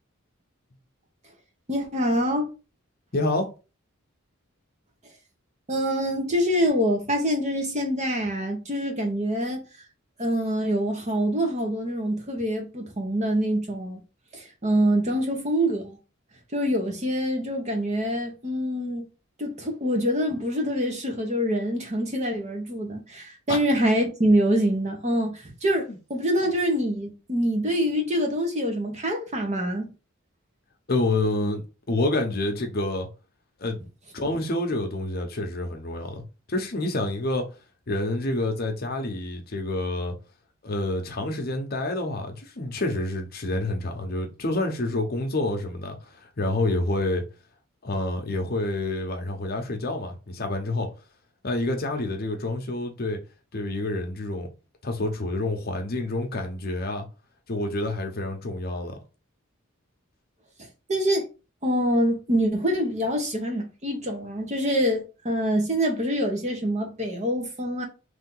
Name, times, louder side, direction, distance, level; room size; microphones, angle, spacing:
voice 1, 1.7-2.5 5.7-9.6 10.2-14.0 14.3-16.0 16.5-19.1 19.4-29.9 60.9-61.3 61.6-67.9, equal, 35° right, 1.0 m, -25 dB
voice 2, 3.1-3.5 23.5-23.6 25.9-26.0 30.9-31.6 31.9-33.1 33.6-33.8 34.1-36.2 36.5-37.4 37.9-40.1 40.6-47.2 47.8-50.9 51.4-53.2 53.5-54.5 54.8-57.1 57.5-58.9, left 2 dB, 50° left, 0.8 m, -28 dB
3.4 x 2.8 x 3.7 m
head